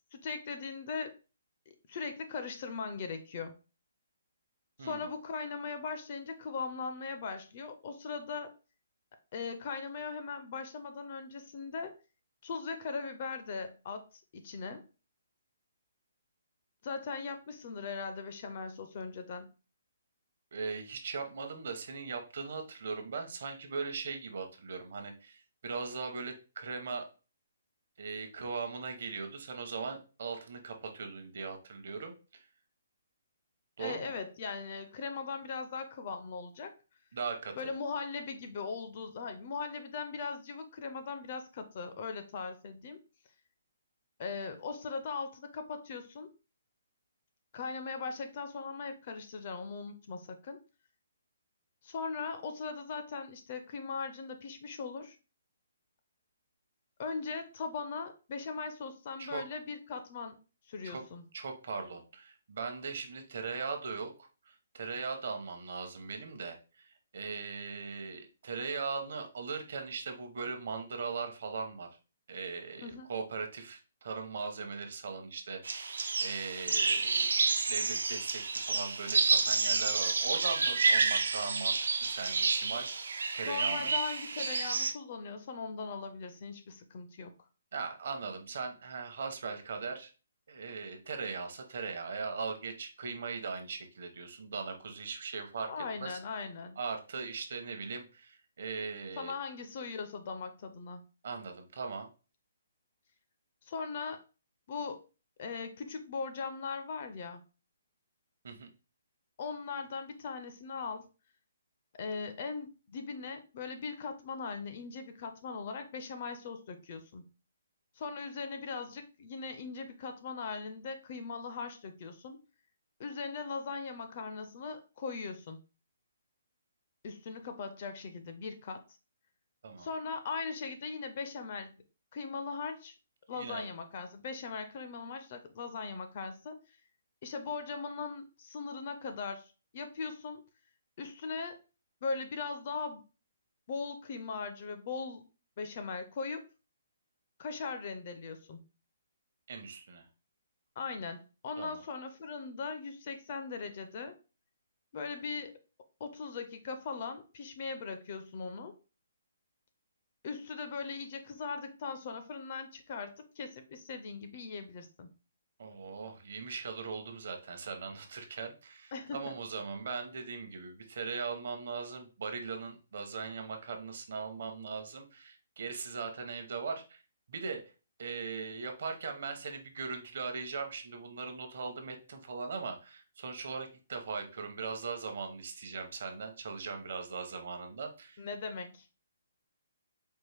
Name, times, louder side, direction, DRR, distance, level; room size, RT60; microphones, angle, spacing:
voice 1, 0.1-1.1 1.9-3.5 4.8-8.5 9.3-11.9 12.4-14.1 14.3-14.9 16.8-19.5 33.8-36.7 37.5-43.0 44.2-46.3 47.5-50.6 51.8-55.1 57.0-60.4 60.7-61.2 72.8-73.1 83.5-87.3 95.7-96.8 99.2-101.0 103.7-104.2 104.7-105.0 105.4-107.4 109.4-111.0 112.0-117.3 118.0-122.4 123.0-125.6 127.0-128.8 129.8-131.8 132.1-132.9 133.3-136.6 137.2-140.4 141.0-141.6 142.0-143.0 143.7-145.2 145.6-146.4 147.4-148.6 150.8-154.1 154.9-155.5 156.0-158.8 160.2-165.1 168.9-169.2 188.2-188.9, left 4 dB, 30° left, 8 dB, 0.4 m, -39 dB
voice 2, 20.5-27.1 28.0-32.4 33.8-34.1 37.1-37.7 59.2-59.4 60.8-61.0 61.3-71.9 72.3-77.3 77.7-84.0 87.7-90.1 90.5-95.7 96.0-96.2 96.8-99.3 101.2-102.1 108.4-108.7 129.6-129.9 133.3-133.7 149.5-150.0 151.6-151.8 165.6-177.0 177.3-177.6 178.0-188.2, right 5 dB, 50° right, 5 dB, 0.8 m, -39 dB
sound 1, 75.6-84.9, right 4 dB, 80° right, 0.6 m, -29 dB
4.5 x 2.5 x 3.2 m, 0.32 s
hypercardioid pair, 180°, 0 cm